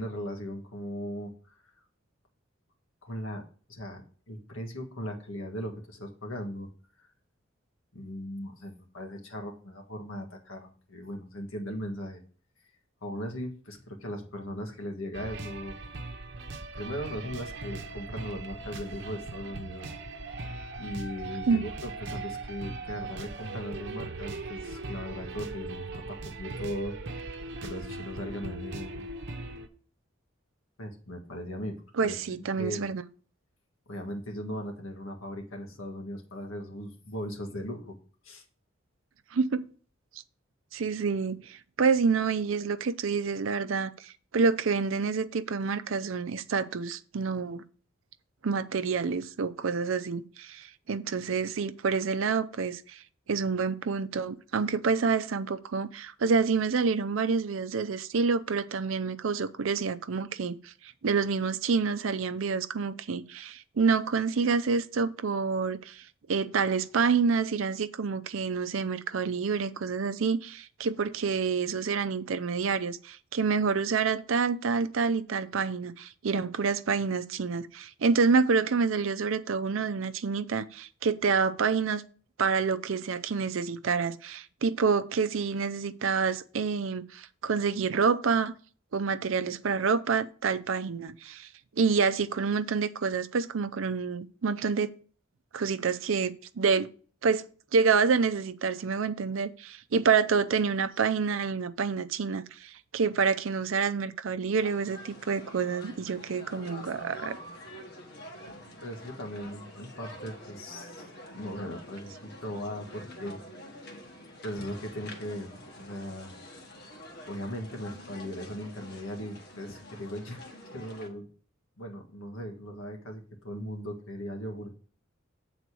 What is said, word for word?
una relación como con la, o sea, el precio con la calidad de lo que tú estás pagando. Mm, No sé, me parece charro como esa forma de atacar, que bueno, se entiende el mensaje. Aún así, pues creo que a las personas que les llega eso, primero no son las que compran las marcas de lujo de Estados Unidos. Y segundo, pues a los que de verdad le compran las dos marcas, pues la verdad creo que les importa poquito que los chinos salgan a decir, pues me parece a mí, Pues porque sí, también es eh, verdad. obviamente ellos no van a tener una fábrica en Estados Unidos para hacer sus bolsos de lujo. Sí, sí, pues sí, no, y es lo que tú dices, la verdad, pues lo que venden ese tipo de marcas son estatus, no materiales o cosas así. Entonces, sí, por ese lado, pues es un buen punto, aunque pues sabes tampoco, o sea, sí me salieron varios videos de ese estilo, pero también me causó curiosidad como que de los mismos chinos salían videos como que no consigas esto por eh, tales páginas, ir así como que, no sé, Mercado Libre, cosas así, que porque esos eran intermediarios, que mejor usara tal, tal, tal y tal página, y eran puras páginas chinas. Entonces me acuerdo que me salió sobre todo uno de una chinita que te daba páginas para lo que sea que necesitaras. Tipo que si necesitabas eh, conseguir ropa o materiales para ropa, tal página. Y así con un montón de cosas, pues como con un montón de cositas que de, pues llegabas a necesitar, si me hago entender. Y para todo tenía una página y una página china, que para que no usaras Mercado Libre o ese tipo de cosas. Y yo quedé como, "Guau". Pero es que también, en parte, pues, no sé, me parece un va porque pues, es lo que tiene que ver. O sea, obviamente Mercado Libre es un intermediario, pues creo yo que no lo- bueno, no sé, lo sabe casi que todo el mundo, creería yo, porque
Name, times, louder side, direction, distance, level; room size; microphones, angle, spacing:
voice 1, 0.0-1.3 3.0-3.4 3.7-4.0 4.3-6.7 7.9-12.2 13.0-15.8 16.8-19.9 20.8-27.0 27.6-29.0 30.8-31.8 32.0-32.2 32.6-32.9 33.9-38.0 38.2-38.4 108.8-113.4 114.4-116.3 117.3-120.4 120.7-121.3 121.8-124.8, equal, 85° left, 1.6 m, -38 dB
sound 1, 15.1-29.7, right 3 dB, 60° right, 0.9 m, -39 dB
voice 2, 32.0-33.0 39.3-39.6 40.7-47.6 48.4-53.0 53.3-60.7 61.0-82.0 82.4-88.6 88.9-91.5 91.8-94.9 95.5-96.9 97.2-97.4 97.7-107.4, right 5 dB, 75° right, 0.5 m, -28 dB
sound 2, 104.6-121.1, left 1 dB, 55° left, 1.3 m, -47 dB
8.2 x 4.0 x 6.1 m
head